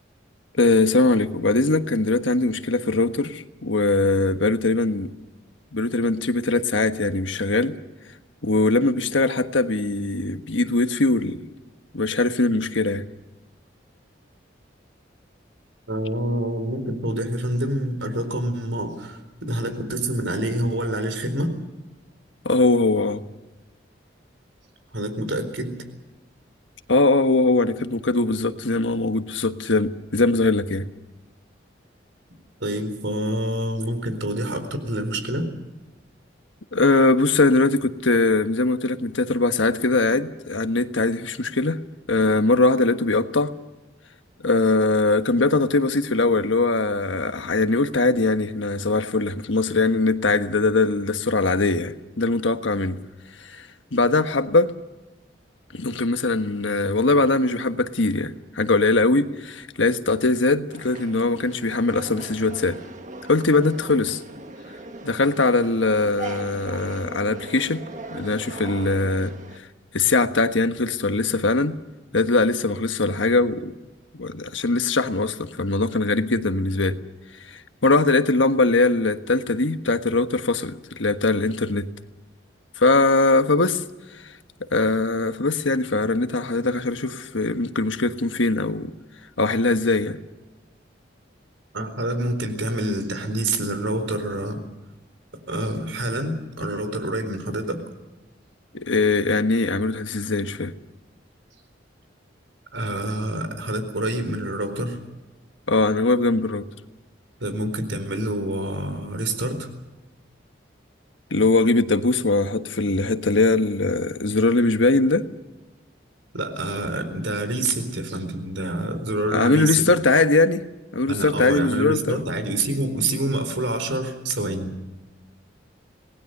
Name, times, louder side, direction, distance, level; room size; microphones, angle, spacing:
voice 1, 0.6-5.1 5.7-7.7 8.4-11.5 11.9-13.0 22.4-23.2 26.9-30.9 36.7-41.8 42.1-43.5 44.4-53.0 53.4-54.7 55.7-62.8 63.3-64.2 65.0-67.8 68.1-69.3 69.9-71.7 72.1-73.7 74.1-77.0 77.5-81.9 82.8-83.8 84.7-88.9 89.4-90.2 98.7-100.7 105.7-106.7 111.3-115.3 119.3-120.6 120.9-122.2, left 3 dB, 85° left, 1.4 m, -21 dB
voice 2, 15.9-21.5 24.9-25.8 32.6-35.5 91.7-94.6 95.5-97.8 102.7-105.0 107.4-109.7 116.3-119.9 121.1-124.8, right 1 dB, 80° right, 4.3 m, -27 dB
sound 1, 60.7-69.6, right 2 dB, 40° right, 1.6 m, -39 dB
26.5 x 19.5 x 6.7 m
head